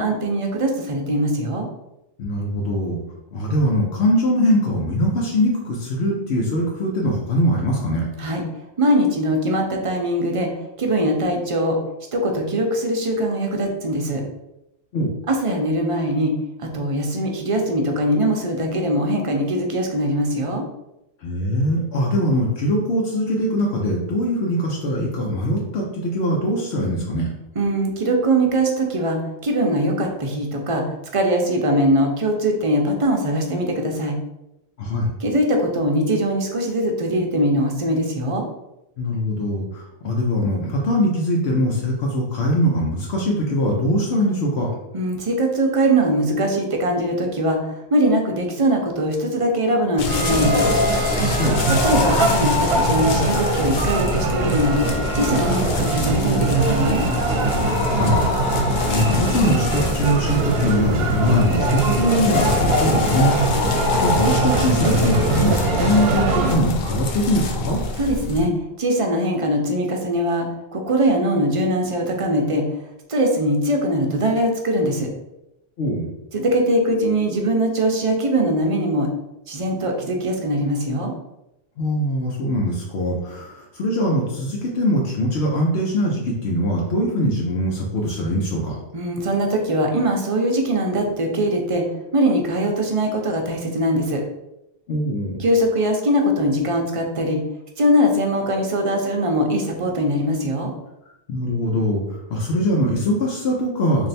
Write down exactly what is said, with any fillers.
安定に役立つとされていますよ。なるほど。あ、ではあの感情の変化を見逃しにくくするっていうそういう工夫っていうのは他にもありますかね？はい。毎日の決まったタイミングで気分や体調を一言記録する習慣が役立つんです。おう。朝や寝る前に、あと休み、昼休みとかにメモするだけでも変化に気づきやすくなりますよ。へえ。あ、ではあの記録を続けていく中でどういうふうに活かしたらいいか迷ったっていう時はどうしたらいいんですかね？うん、記録を見返すときは気分が良かった日とか疲れやすい場面の共通点やパターンを探してみてください。はい。気づいたことを日常に少しずつ取り入れてみるのがおすすめですよ。なるほど。あ、ではあのパターンに気づいても生活を変えるのが難しい時はどうしたらいいんでしょうか？うん、生活を変えるのが難しいって感じるときは無理なくできそうなことを一つだけ選ぶのが大切なんです。例えば朝に一口に深呼吸をいっかいだけしてみるなど小さな変化から始めてみてくださいね。はい。あの朝の支度中の深呼吸には前に生活を見るとそうですね。こうした小さな変化でも他の状況でも変わっていくんですか？そうですね。小さな変化の積み重ねは心や脳の柔軟性を高めてストレスに強くなる土台を作るんです。おう。続けていくうちに自分の調子や気分の波にも自然と気づきやすくなりますよ。ああ、そうなんですか。それじゃあ、あの続けても気持ちが安定しない時期っていうのはどういうふうに自分をサポートしたらいいんでしょうか？うん、そんな時は今はそういう時期なんだって受け入れて無理に変えようとしないことが大切なんです。おお。休息や好きなことに時間を使ったり必要なら専門家に相談するのもいいサポートになりますよ。なるほど。あ、それじゃあ、あの忙しさとか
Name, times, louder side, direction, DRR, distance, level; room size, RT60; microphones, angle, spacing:
voice 1, 0.0-1.7 8.2-8.4 8.8-10.5 10.8-11.8 12.1-14.2 15.3-16.3 16.6-20.6 27.6-34.2 35.2-38.4 44.9-50.7 51.8-54.9 55.1-57.0 68.0-68.5 68.8-72.6 73.1-75.1 76.3-79.1 79.5-81.1 88.9-91.8 92.1-94.2 95.4-97.4 97.8-100.7, right 1 dB, 35° right, 2 dB, 0.6 m, -21 dB
voice 2, 2.2-3.0 3.3-8.1 14.9-15.1 21.2-27.3 34.8-35.1 39.0-44.7 51.4-51.7 57.6-63.6 64.0-67.8 75.8-76.1 81.8-88.8 94.9-95.4 101.3-104.1, equal, 75° left, -2 dB, 1.0 m, -22 dB
sound 1, 50.0-68.4, left 4 dB, 55° left, 0.6 m, -25 dB
sound 2, 50.1-66.6, right 3 dB, 70° right, 0.9 m, -22 dB
3.2 x 2.7 x 4.0 m, 0.90 s
omnidirectional pair, 1.1 m